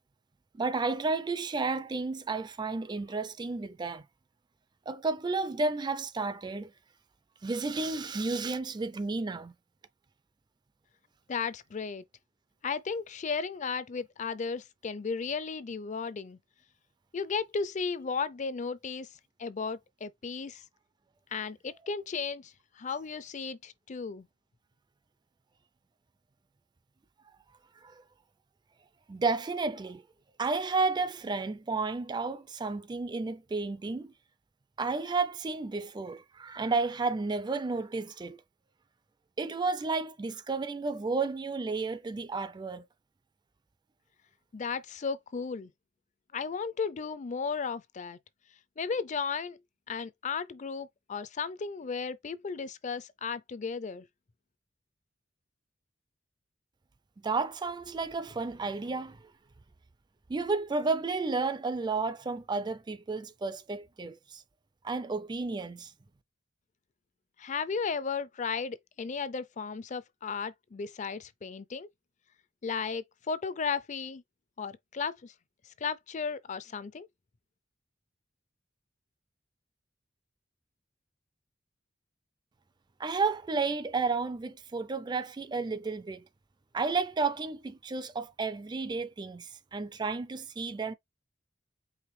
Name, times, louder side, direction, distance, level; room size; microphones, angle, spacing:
voice 1, 0.5-4.0 4.9-6.7 7.4-9.5 27.8-28.0 29.1-30.0 30.4-34.1 34.8-38.4 39.4-42.8 57.2-59.3 60.3-64.4 64.8-65.9 83.0-86.2 86.7-90.9, right 3 dB, 25° right, 0.4 m, -32 dB
voice 2, 11.3-12.0 12.6-16.4 17.1-19.1 19.4-20.6 21.3-24.3 44.5-45.7 46.3-48.2 48.8-49.6 49.9-54.1 67.4-71.9 72.6-74.2 74.6-75.3 75.8-77.1, left 5 dB, 40° left, 0.4 m, -35 dB
4.9 x 3.2 x 3.2 m
head